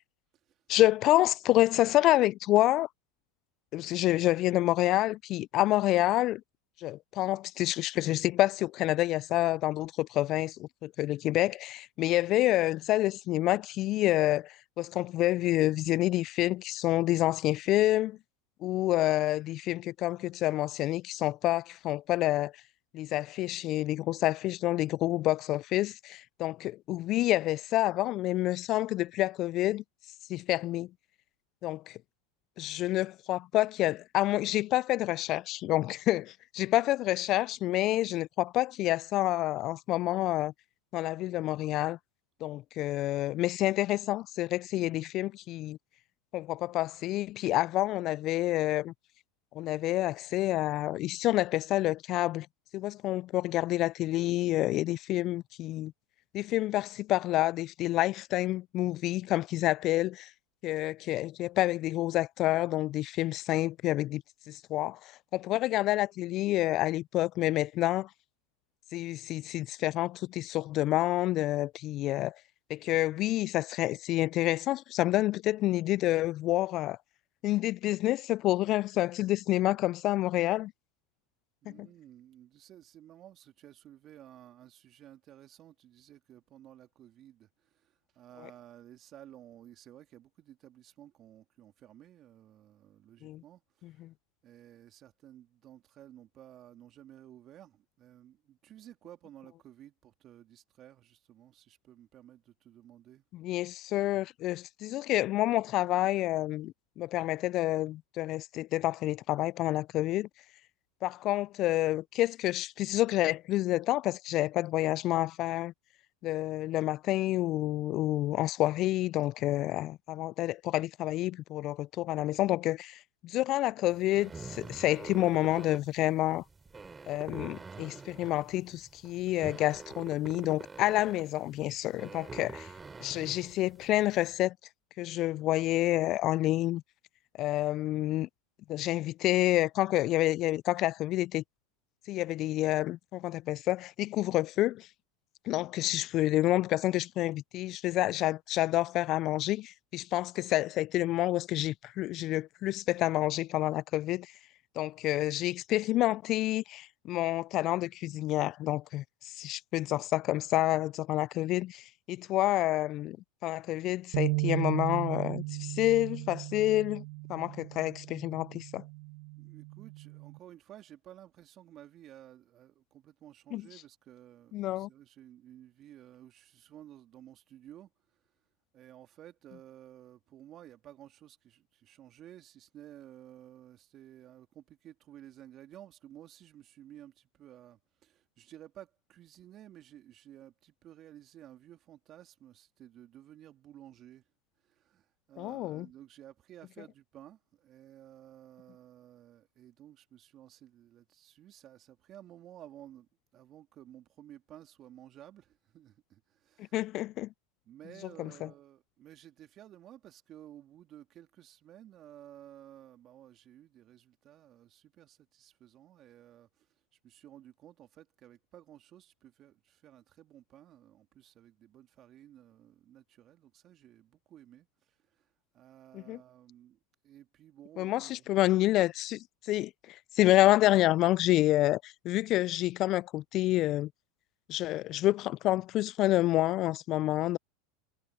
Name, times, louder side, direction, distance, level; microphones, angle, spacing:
voice 1, 0.7-2.9 3.7-6.4 6.8-18.2 18.6-22.5 22.9-29.8 30.3-30.9 31.6-32.0 32.6-40.5 40.9-42.0 42.4-45.8 46.3-48.9 49.5-52.5 52.7-55.9 56.3-60.3 60.6-64.2 64.5-68.1 68.9-72.4 72.7-77.0 77.4-80.7 81.8-81.9 93.2-93.4 94.0-94.1 103.4-110.3 111.0-115.7 116.2-126.4 127.1-132.7 133.0-134.5 135.0-136.8 137.4-138.3 138.7-141.4 142.1-144.9 145.5-154.3 154.8-163.2 163.4-167.0 167.3-168.8 173.5-173.6 174.5-174.9 195.4-195.9 206.7-207.3 208.2-208.3 225.9-226.2 227.8-233.9 234.5-237.4, left 16 dB, 50° left, 0.3 m, -28 dB
voice 2, 81.6-94.0 94.4-103.2 169.3-178.2 178.7-194.2 194.6-206.7 207.6-216.7 217.0-228.3, right 12 dB, 40° right, 2.9 m, -54 dB
sound 1, 123.9-134.3, right 4 dB, 15° right, 4.5 m, -45 dB
sound 2, 164.1-170.4, right 30 dB, 65° right, 0.9 m, -36 dB
hypercardioid pair, 95°, 0 cm